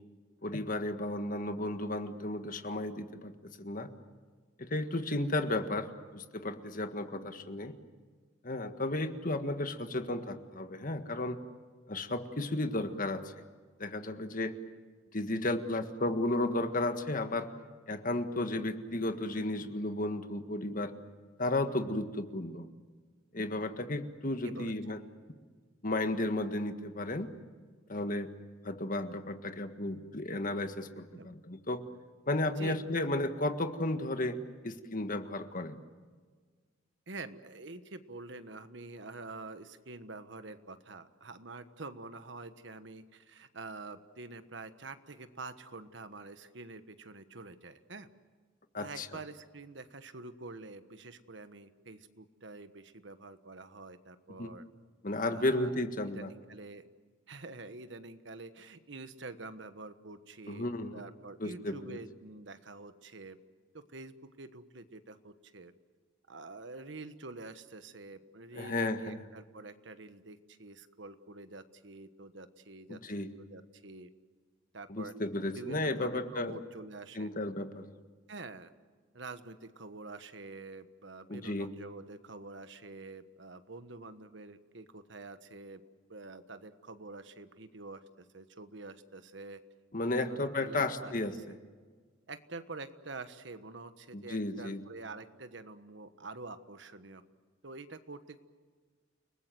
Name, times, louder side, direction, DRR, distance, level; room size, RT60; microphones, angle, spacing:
voice 1, 0.4-3.9 4.6-5.9 6.1-7.7 8.4-11.4 11.9-13.4 13.8-14.5 15.1-17.5 17.9-20.9 21.4-22.7 23.3-25.0 25.8-27.3 27.9-28.3 28.6-31.8 32.3-34.4 34.6-35.8 48.7-49.1 54.4-54.5 55.0-56.3 60.5-60.9 61.4-62.0 68.5-69.2 72.9-73.3 74.9-76.6 77.1-77.9 81.3-81.7 89.9-91.3 94.1-94.8, left 2 dB, 45° left, 8 dB, 1.7 m, -33 dB
voice 2, 24.4-24.7 31.1-31.3 32.6-33.1 37.1-48.1 48.7-54.6 55.3-56.8 57.3-63.4 63.7-65.7 66.3-74.1 74.7-75.1 75.5-77.3 78.3-78.7 79.1-85.8 86.1-89.6 90.1-91.6 92.3-97.2 97.6-98.4, right 3 dB, 65° right, 10 dB, 1.4 m, -47 dB
30.0 x 19.5 x 7.8 m, 1.5 s
head